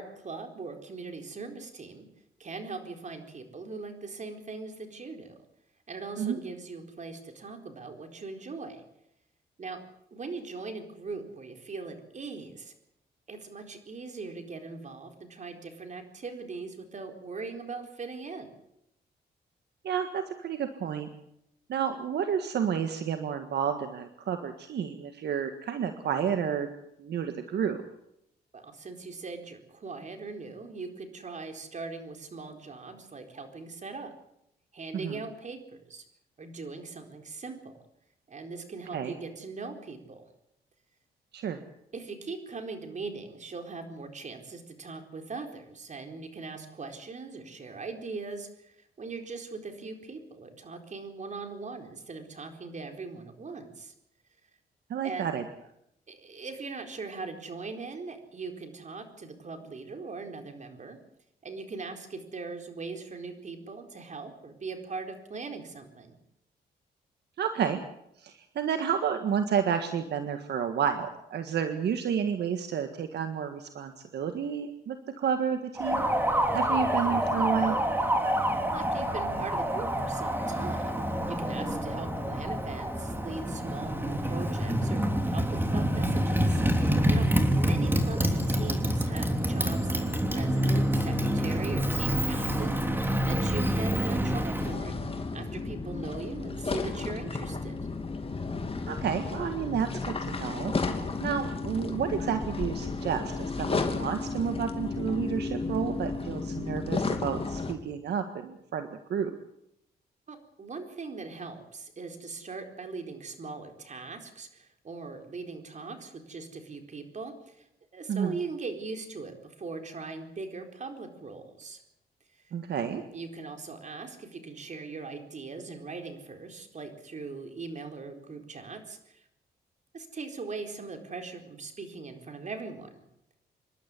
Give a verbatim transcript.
Our club or community service team can help you find people who like the same things that you do. And it also mm-hmm. gives you a place to talk about what you enjoy. Now, when you join a group where you feel at ease, it's much easier to get involved and try different activities without worrying about fitting in. Yeah, that's a pretty good point. Now, what are some ways to get more involved in a club or team if you're kind of quiet or new to the group? Well, since you said you're quiet or new, you could try starting with small jobs like helping set up, handing Hmm. out papers, or doing something simple. And this can help you Okay, get to know people. sure. If you keep coming to meetings, you'll have more chances to talk with others, and you can ask questions or share ideas when you're just with a few people or talking one on one instead of talking to everyone at once. I like that And idea. if you're not sure how to join in, you can talk to the club leader or another member, and you can ask if there's ways for new people to help or be a part of planning something. Okay. And then how about once I've actually been there for a while? Is there usually any ways to take on more responsibility with the club or the team after you've been there for a while? After you've been part of the group for some time, you can ask to help plan events, lead small group projects, or help with club messages. Many clubs and teams have jobs like president, secretary, or team captain that you can uh, try for after people know you and see that you're interested. Okay, well, I mean, that's good to know. Now, what exactly do you suggest if someone wants to move up into a leadership role but feels nervous about speaking up in front of the group? Well, one thing that helps is to start by leading smaller tasks or leading talks with just a few people so you can Hmm. get used to it before trying bigger public roles. Okay. You can also ask if you can share your ideas in writing first, like through email or group chats. This takes away some of the pressure from speaking in front of everyone.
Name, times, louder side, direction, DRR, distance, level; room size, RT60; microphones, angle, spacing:
voice 1, 0.0-2.1 2.4-5.4 5.9-8.8 9.6-9.8 10.1-12.7 13.3-18.5 28.5-34.1 34.7-36.0 36.4-37.7 38.3-40.2 41.9-53.9 55.0-55.4 56.1-61.0 61.4-66.2 78.7-81.0 81.3-85.0 85.3-97.8 110.3-117.7 117.9-121.8 122.3-122.5 123.1-129.2 129.9-132.9, right 4 dB, 45° right, 5 dB, 4.2 m, -40 dB
voice 2, 19.8-21.1 21.7-26.7 27.0-27.8 34.9-35.2 38.9-39.1 41.3-41.6 54.9-55.4 67.4-67.8 68.2-76.0 76.5-77.8 98.9-109.3 118.1-118.4 122.5-123.0, right 7 dB, 75° right, 7 dB, 1.7 m, -31 dB
Motorcycle, 75.8-94.8, equal, 10° right, 3.1 m, -27 dB
sound 1, 94.6-107.7, left 3 dB, 35° left, 2.8 m, -33 dB
27.0 x 12.0 x 9.7 m, 0.79 s
cardioid pair, 90°, 17 cm